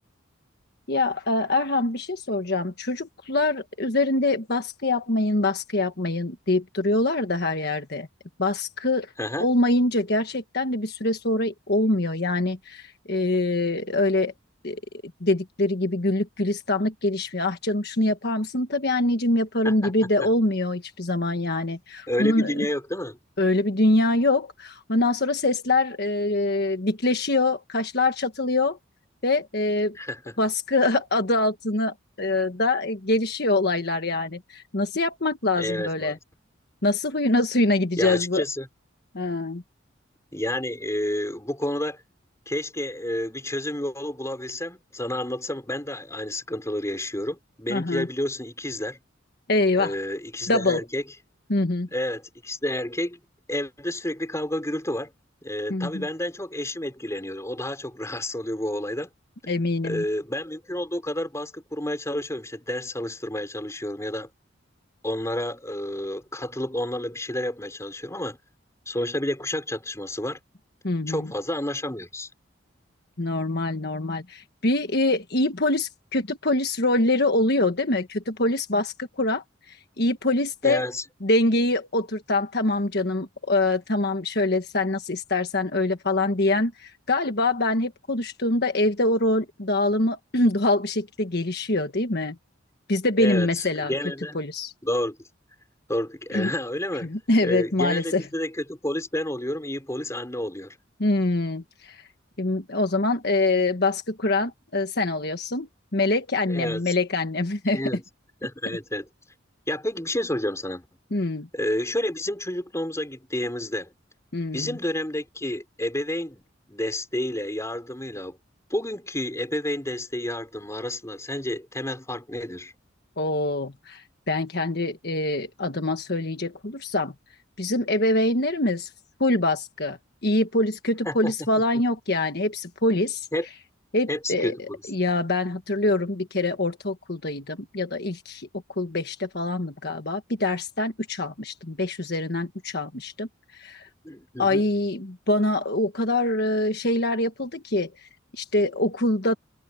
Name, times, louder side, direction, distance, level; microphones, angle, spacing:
voice 1, 0.9-8.1 8.4-9.1 9.4-14.3 14.6-14.8 15.2-22.6 23.4-28.8 29.2-30.0 30.4-36.2 36.8-38.4 39.1-39.6 47.7-48.1 49.5-50.0 50.5-50.8 51.5-51.9 55.7-56.1 59.5-60.0 70.8-71.3 73.2-80.8 81.2-92.4 92.9-93.9 94.3-94.7 96.3-96.5 97.0-98.3 101.0-102.1 102.4-107.8 108.7-108.8 111.1-111.5 114.3-114.8 123.2-127.1 127.6-128.9 129.2-133.3 133.9-138.5 138.8-143.9 144.4-149.3, left 2 dB, 55° left, 1.5 m, -24 dB
voice 2, 22.1-23.2 30.0-30.3 35.6-36.2 38.0-38.7 40.3-42.0 42.5-49.0 49.8-51.0 51.9-53.2 53.5-55.1 55.4-59.1 59.8-64.3 65.0-68.4 68.9-70.4 71.1-72.3 80.6-81.0 93.2-94.4 94.8-95.2 95.9-97.1 97.4-100.8 106.5-107.0 107.7-108.0 108.4-109.1 109.7-110.9 111.5-113.9 114.5-116.4 116.7-118.4 118.7-122.7 131.1-131.3 133.3-133.5 134.1-134.8 144.0-144.6, left 1 dB, 15° left, 5.3 m, -30 dB
head